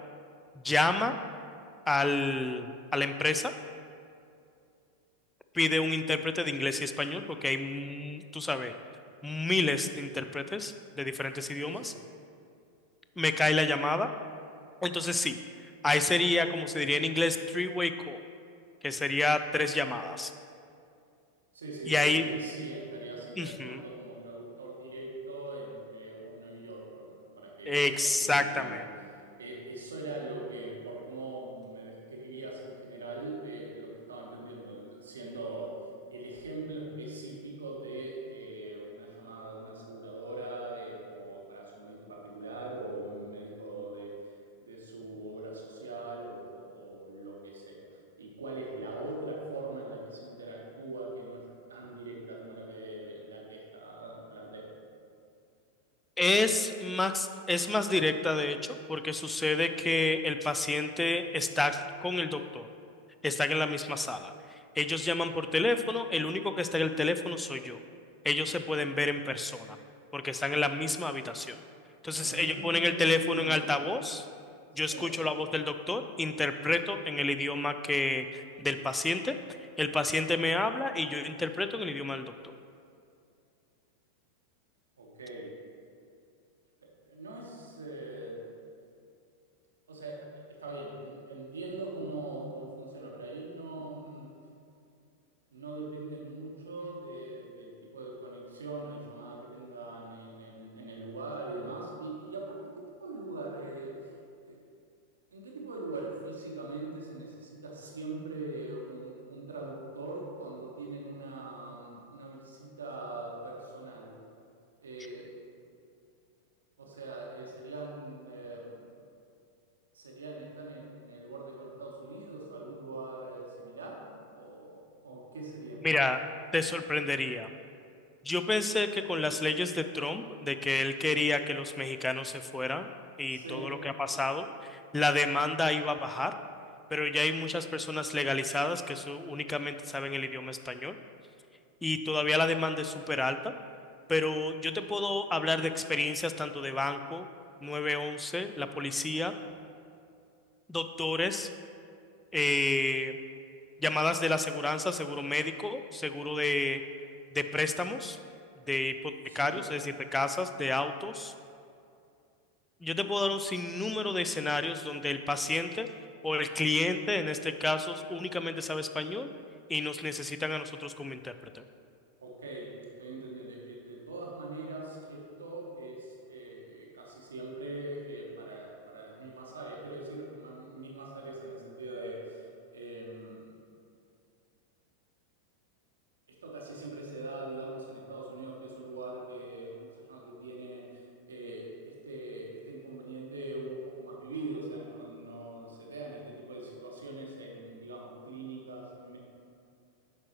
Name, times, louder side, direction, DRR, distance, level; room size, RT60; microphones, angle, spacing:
voice 1, 0.6-1.1 1.9-3.5 5.5-8.7 9.2-11.9 13.2-14.1 14.8-15.4 15.8-18.2 18.8-20.3 21.9-22.2 23.4-23.9 27.7-28.8 56.2-58.6 58.9-62.7 63.2-64.3 64.8-67.8 68.2-69.8 70.1-71.6 72.0-74.3 74.8-79.3 79.8-82.5 125.8-126.2 126.5-127.5 128.2-132.9 133.2-136.3 136.9-141.0 141.8-143.5 144.1-147.3 147.6-149.3 150.7-151.5 152.3-153.2 153.8-156.8 157.3-158.2 158.7-161.3 162.8-165.9 166.2-169.3 169.7-171.6, left 2 dB, 10° left, 8 dB, 0.4 m, -30 dB
voice 2, 11.6-12.0 21.5-27.9 28.2-28.8 29.1-44.3 44.6-51.4 51.7-54.7 72.1-73.9 74.7-75.1 85.0-85.5 86.8-88.4 89.9-94.3 95.5-102.6 103.0-104.2 104.5-104.6 105.3-114.1 114.8-115.4 116.8-118.9 119.9-125.8 133.3-133.7 159.3-159.7 172.2-172.7 173.0-183.5 186.3-199.2, right 2 dB, 70° right, -1 dB, 1.1 m, -42 dB
8.6 x 5.9 x 3.0 m, 2.5 s
figure-of-eight pair, 90°, 0 cm